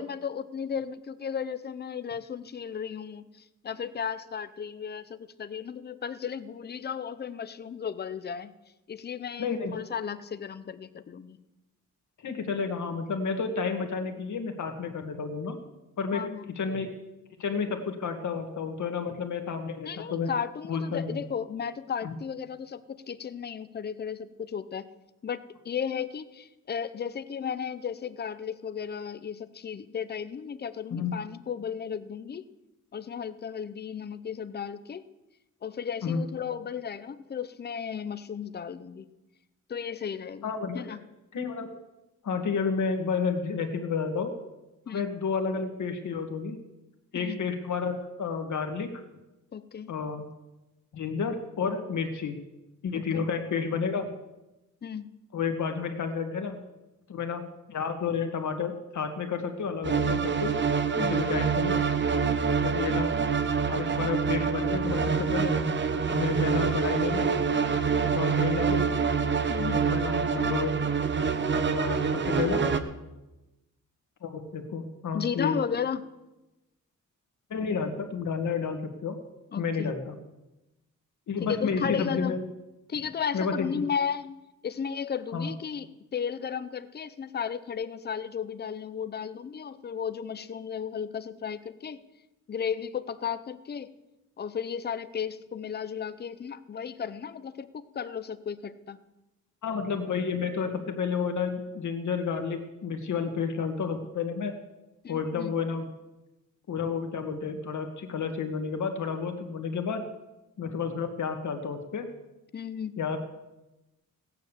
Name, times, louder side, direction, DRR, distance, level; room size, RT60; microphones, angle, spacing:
voice 1, 0.0-3.3 3.6-8.5 8.9-11.4 16.1-16.5 19.8-24.9 25.2-32.4 32.9-35.0 35.6-39.1 39.7-41.0 44.9-45.1 47.1-47.4 49.5-50.0 52.9-53.2 54.8-55.2 61.0-61.3 69.5-69.8 75.1-76.1 79.5-79.9 81.4-82.4 82.9-92.0 92.5-93.9 94.4-99.0 105.0-105.5 112.5-113.0, left 7 dB, 30° left, 14 dB, 0.6 m, -34 dB
voice 2, 9.4-9.7 12.2-15.6 16.0-16.9 17.4-20.3 20.7-21.2 22.0-22.1 30.9-31.1 36.0-36.2 40.4-40.8 41.3-41.7 42.2-44.3 44.9-46.6 47.1-49.0 49.9-50.2 50.9-52.4 52.8-54.1 55.3-56.6 57.1-60.5 61.0-61.8 62.6-63.1 63.7-65.6 66.1-67.3 68.0-68.9 69.7-70.8 71.7-72.7 74.2-75.6 77.5-79.2 79.6-80.1 81.3-82.4 83.3-83.8 85.3-85.5 99.6-104.6 105.1-105.9 106.7-110.0 110.6-112.1 113.0-113.2, left 5 dB, 65° left, 5 dB, 2.0 m, -31 dB
sound 1, 59.8-72.8, right 5 dB, 35° right, 0.9 m, -26 dB
17.0 x 9.3 x 7.2 m, 1.0 s
wide cardioid pair, 180°, 31 cm